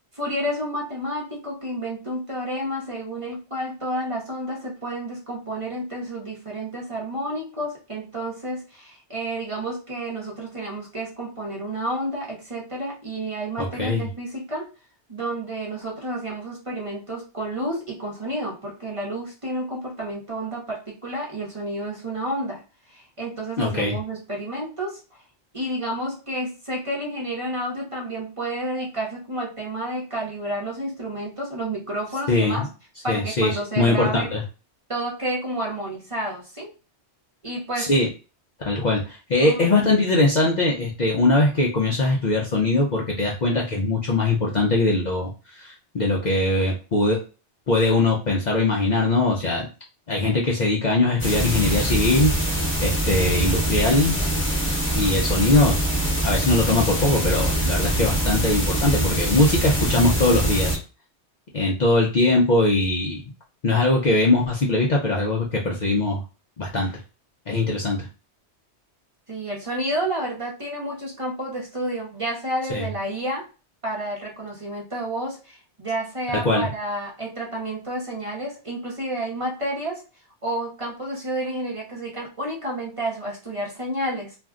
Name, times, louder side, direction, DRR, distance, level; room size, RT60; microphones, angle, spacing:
voice 1, 0.1-14.7 15.1-22.6 22.9-25.0 25.5-32.7 33.0-34.3 34.9-36.7 37.4-37.9 39.4-39.7 69.3-73.5 73.8-80.0 80.4-84.4, right 1 dB, 30° right, -3 dB, 0.9 m, -30 dB
voice 2, 13.6-14.1 23.6-23.9 32.3-32.7 33.1-34.4 37.8-38.1 38.7-45.3 45.6-47.2 47.7-49.7 50.1-54.1 54.9-55.7 56.2-60.8 61.5-63.2 63.6-66.2 66.6-66.9 67.5-68.0 72.7-72.9 76.3-76.7, left 2 dB, 50° left, -2 dB, 0.6 m, -21 dB
sound 1, 51.2-60.8, right 1 dB, 10° left, 0.8 m, -24 dB
2.6 x 2.2 x 3.5 m, 0.32 s
omnidirectional pair, 1.2 m